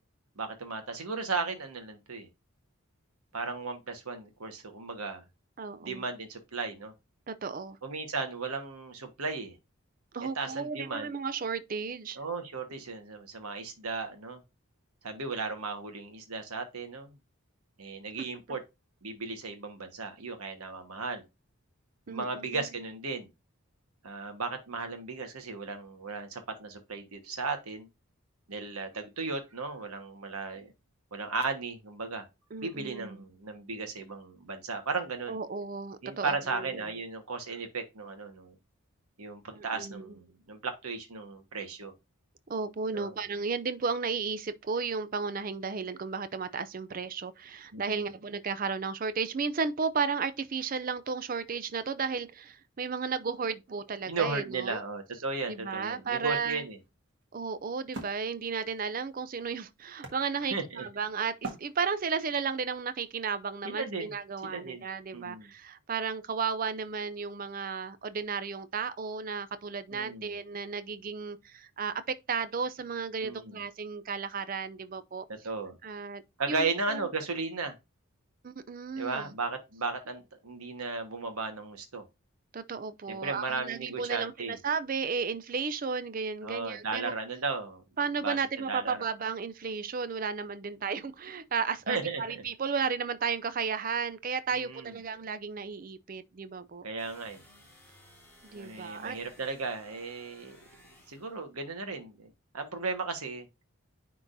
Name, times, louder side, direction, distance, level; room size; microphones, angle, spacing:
voice 1, 0.4-2.3 3.3-5.2 5.8-6.9 7.8-9.6 10.2-11.1 12.1-14.4 15.0-17.1 17.8-18.6 19.0-21.3 22.1-23.3 24.0-27.9 28.5-30.7 31.1-32.2 32.6-35.4 36.0-38.5 39.2-41.9 42.9-43.1 47.7-48.1 54.1-56.8 60.5-60.8 63.6-64.1 64.4-64.8 65.1-65.5 69.9-70.3 73.2-73.6 75.4-75.8 76.4-77.7 78.9-82.0 83.1-84.6 86.4-87.8 88.2-88.4 88.7-89.0 91.9-92.2 94.5-94.9 96.8-97.4 98.5-100.6 101.1-103.5, right 4 dB, 85° right, 1.5 m, -35 dB
voice 2, 5.6-6.0 7.3-7.8 10.1-12.2 22.1-22.6 32.5-33.2 35.3-36.8 39.5-40.2 42.5-54.8 55.5-56.6 57.3-75.2 75.8-76.2 76.5-77.1 78.4-79.3 82.5-87.1 88.0-96.9 98.4-99.2, right 5 dB, 40° right, 0.4 m, -34 dB
Wood, 56.3-60.9 61.4-62.3, right 3 dB, 55° right, 1.6 m, -45 dB
sound 1, 97.0-101.4, left 1 dB, 5° left, 4.1 m, -58 dB
9.9 x 3.8 x 2.6 m
head